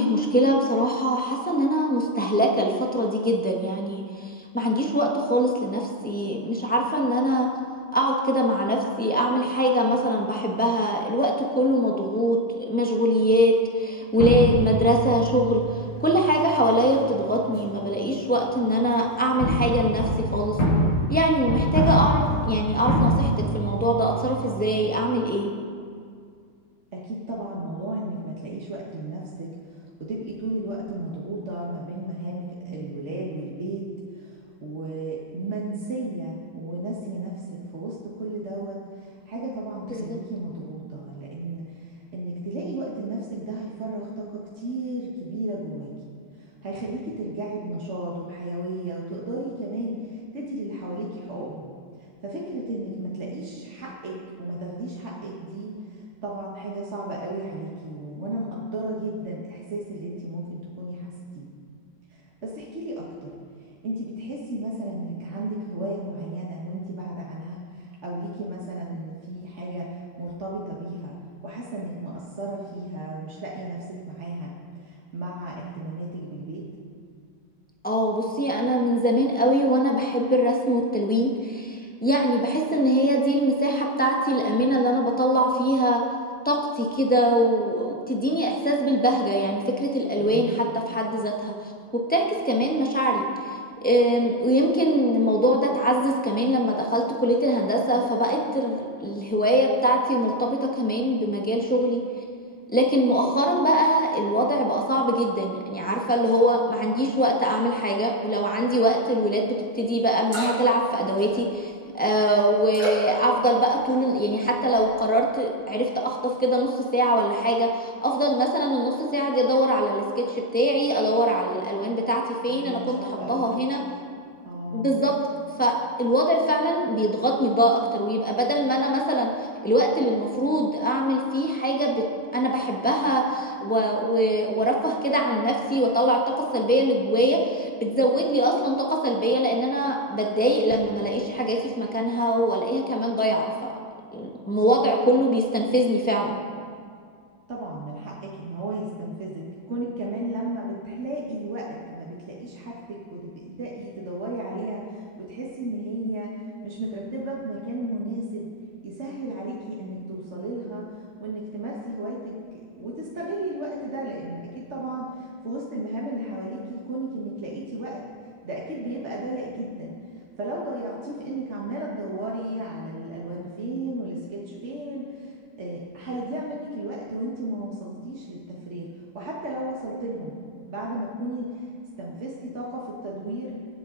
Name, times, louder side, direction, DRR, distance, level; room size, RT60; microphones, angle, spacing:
voice 1, 0.0-7.5 7.9-15.6 16.0-20.0 20.3-20.6 21.1-25.5 39.9-40.2 77.8-86.0 86.4-91.5 92.1-93.3 93.8-102.0 102.7-123.8 124.7-125.1 125.6-129.3 129.6-132.0 132.3-136.2 136.5-143.5 144.1-146.4, equal, 10° left, -1 dB, 0.6 m, -23 dB
sound 1, 14.2-18.5 18.8-24.9, equal, 55° left, 3.1 m, -25 dB
voice 2, 26.9-34.3 34.6-45.9 46.4-51.7 52.2-61.5 62.1-63.3 63.8-74.6 74.8-76.7 90.2-90.7 122.5-123.5 124.4-124.9 147.5-156.4 156.6-158.5 158.8-160.9 161.2-162.4 162.7-168.0 168.4-169.9 170.4-180.4 180.7-181.6 182.0-183.6, right 1 dB, 40° right, -4 dB, 1.4 m, -33 dB
pocket flask, 109.7-109.8 110.1-110.8 111.1-111.7 112.7-113.2 113.7-114.2 114.6-114.8, right 2 dB, 85° right, 5.1 m, -31 dB
23.5 x 7.9 x 3.8 m, 2.2 s
omnidirectional pair, 2.4 m